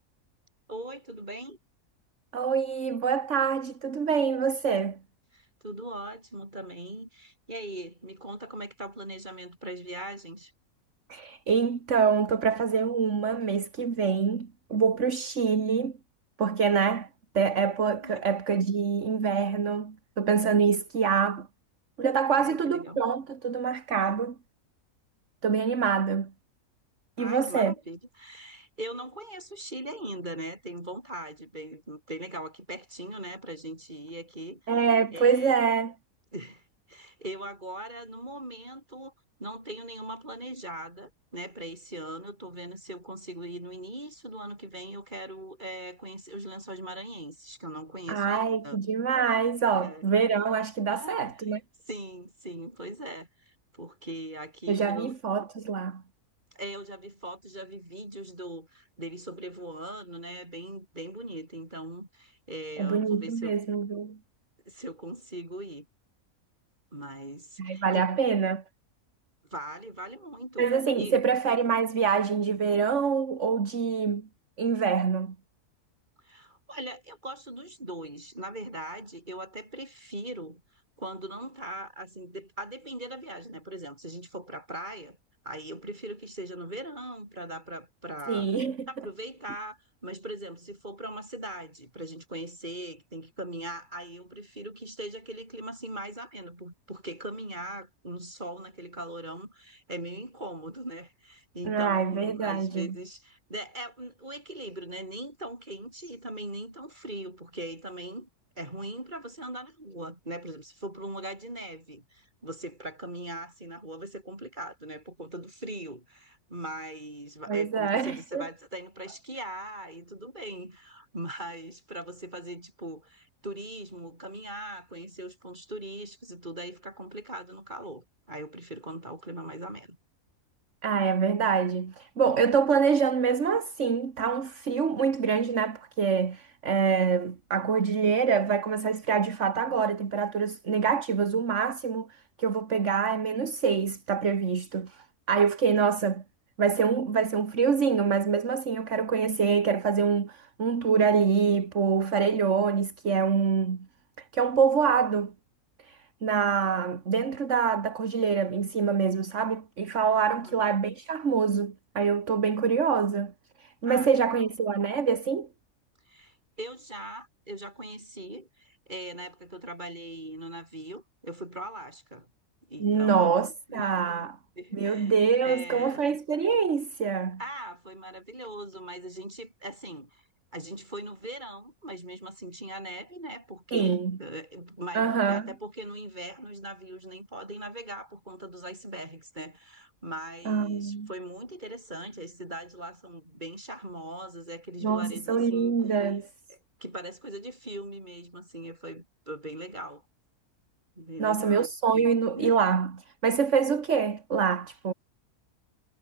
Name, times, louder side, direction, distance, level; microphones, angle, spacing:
voice 1, 0.7-1.6 5.3-10.5 18.0-18.2 22.3-23.0 27.2-34.8 35.1-35.6 36.3-36.6 36.9-39.1 39.4-48.8 49.7-50.0 50.9-51.2 51.9-55.1 56.5-63.6 64.7-65.9 66.9-68.0 69.5-70.7 70.9-71.2 76.2-80.6 81.0-85.2 85.4-88.5 88.9-108.3 108.6-130.0 160.3-160.7 163.8-164.5 166.1-172.3 172.7-174.3 174.6-175.1 175.4-176.1 177.4-180.2 180.5-195.8 196.5-200.0 201.0-202.1 202.4-202.6, right 1 dB, 30° right, 6.5 m, -40 dB
voice 2, 2.3-5.0 11.1-15.9 16.4-17.1 17.3-21.5 22.0-24.4 25.4-26.3 27.2-27.7 34.7-35.9 48.1-51.6 54.7-56.0 62.8-64.2 67.6-68.6 70.6-74.3 74.6-75.4 88.3-88.8 101.7-103.0 117.5-118.4 130.8-146.2 146.6-153.9 154.3-155.3 155.9-163.3 163.6-165.5 172.8-174.3 174.7-177.4 183.7-184.2 184.9-185.5 190.5-191.1 194.8-196.3 201.2-204.9, right 6 dB, 55° right, 1.9 m, -25 dB
omnidirectional pair, 1.5 m